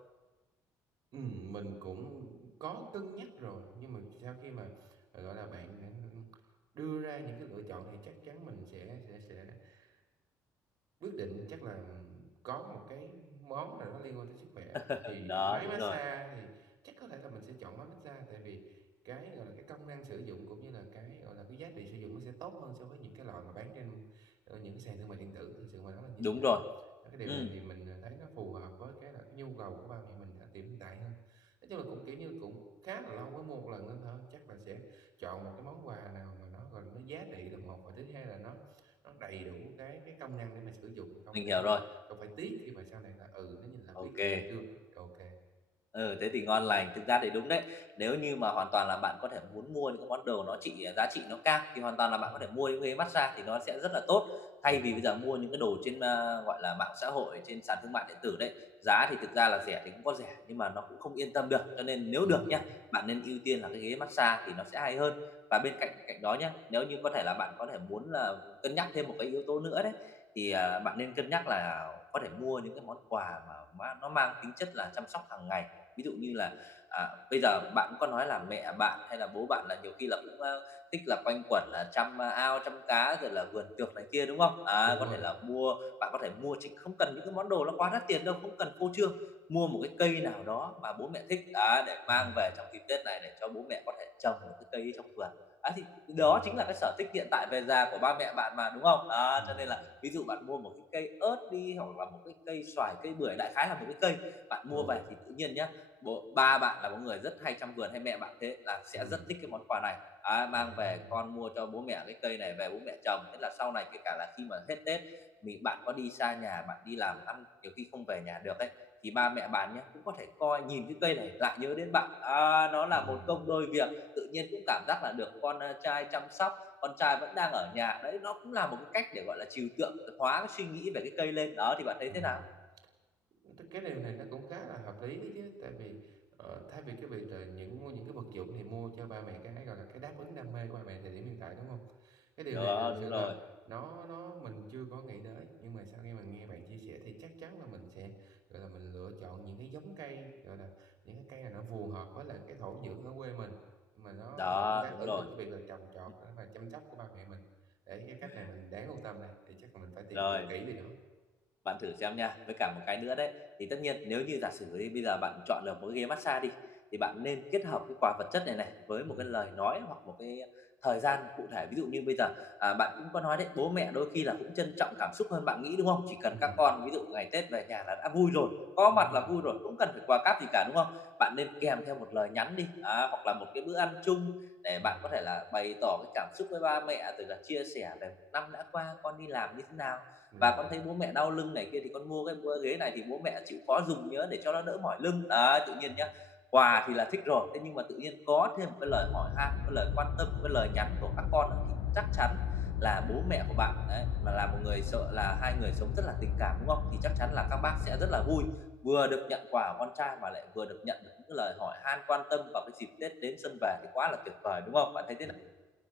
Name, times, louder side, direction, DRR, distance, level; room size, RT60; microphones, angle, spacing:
voice 1, 1.1-6.3 6.7-10.0 11.0-14.8 15.1-26.5 27.0-41.7 42.2-45.3 54.7-55.0 62.2-62.6 84.8-85.2 92.1-92.4 96.2-96.3 99.4-99.8 104.7-105.1 108.9-109.3 110.5-111.2 122.9-123.5 132.1-132.5 133.4-143.3 143.6-153.5 153.9-157.4 157.9-161.0 169.1-169.3 176.3-176.6 178.9-179.3 184.9-185.1 190.3-190.7 207.2-207.6 215.2-215.3, right 6 dB, 65° right, 4 dB, 5.0 m, -46 dB
voice 2, 14.7-16.0 26.2-26.6 27.3-27.5 41.3-41.8 44.0-44.4 45.9-54.3 54.6-58.5 58.8-62.6 62.9-65.2 65.5-69.9 70.4-75.7 76.0-89.2 89.5-95.3 95.6-104.2 104.5-105.0 105.3-105.7 106.0-110.0 110.2-115.0 115.4-118.7 119.0-129.9 130.2-132.4 142.5-143.3 154.4-155.2 160.1-160.5 161.7-163.3 163.6-166.6 166.9-170.5 170.8-178.5 178.8-184.4 184.6-190.0 190.4-196.1 196.5-208.5 208.8-211.0 211.3-215.3, left 5 dB, 35° left, 10 dB, 2.0 m, -33 dB
sound 1, 198.9-208.5, left 8 dB, 80° left, 1.6 m, -33 dB
30.0 x 17.5 x 8.1 m, 1.2 s
cardioid pair, 100°, 7 cm